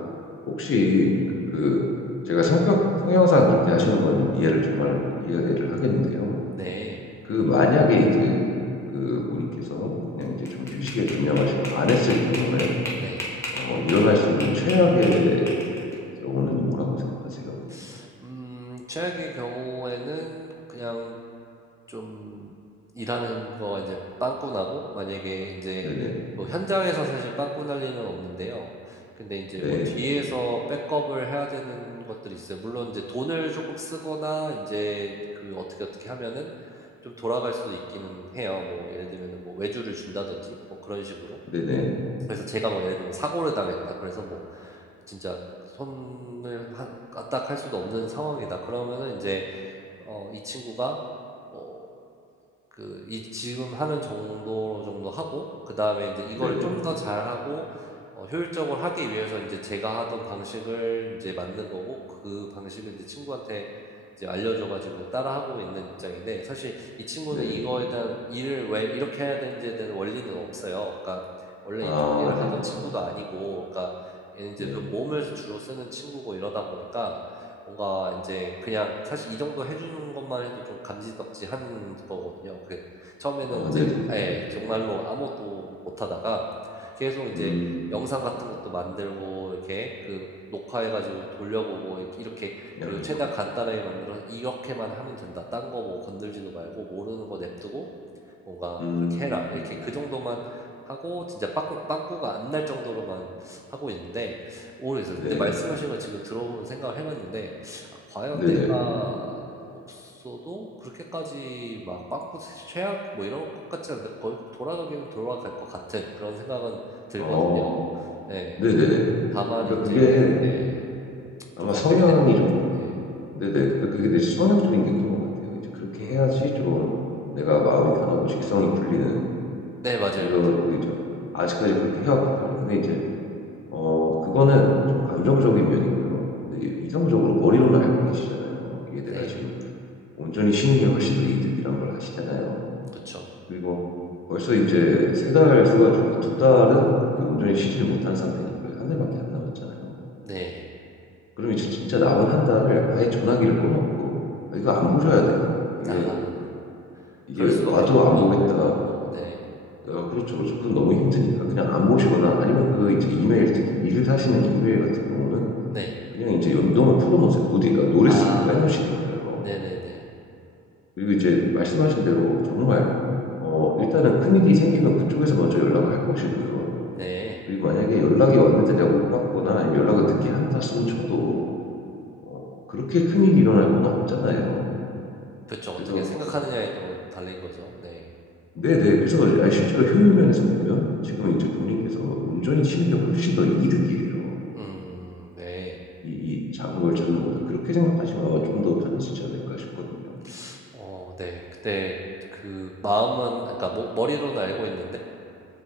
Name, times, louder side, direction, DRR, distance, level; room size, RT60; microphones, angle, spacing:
voice 1, 0.5-1.2 1.5-1.8 2.3-6.4 7.3-8.4 8.9-12.7 13.5-15.5 16.2-17.1 17.4-17.7 25.8-26.1 29.6-29.9 41.5-41.9 56.4-56.7 67.3-67.6 71.8-72.6 74.6-74.9 83.5-84.0 87.3-87.8 92.8-93.0 98.8-99.2 99.5-99.6 105.2-105.5 108.3-108.7 117.2-117.7 118.6-119.2 119.6-120.4 121.6-122.5 123.4-126.9 127.3-129.2 130.2-130.8 131.3-133.0 133.7-139.5 140.2-142.7 143.5-143.8 144.3-150.0 151.4-154.2 154.5-156.1 157.3-158.7 159.8-165.4 166.1-169.5 171.0-172.9 173.4-176.7 177.5-181.4 182.3-184.7 185.8-186.0 188.5-194.3 196.0-200.0, left 2 dB, 45° left, 1 dB, 0.9 m, -21 dB
voice 2, 6.5-7.1 13.0-13.2 17.7-21.2 21.9-22.5 22.9-26.1 26.4-40.6 40.8-41.4 42.3-45.4 45.7-51.0 51.5-51.9 52.8-86.4 86.7-97.9 98.5-113.5 113.8-118.6 119.3-120.8 121.6-122.0 122.7-123.0 125.9-126.3 129.8-130.6 139.1-139.4 143.0-143.3 150.2-150.7 155.8-156.4 156.9-158.3 158.6-159.4 165.7-165.9 168.1-168.8 169.4-170.0 176.9-177.4 185.5-188.1 194.5-195.8 200.2-201.9 202.3-205.0, right 1 dB, 10° right, 0 dB, 0.3 m, -32 dB
sound 1, 10.2-14.1 14.4-15.9, left 1 dB, 10° left, 1.1 m, -32 dB
6.6 x 4.7 x 3.1 m, 2.7 s
cardioid pair, 90°, 30 cm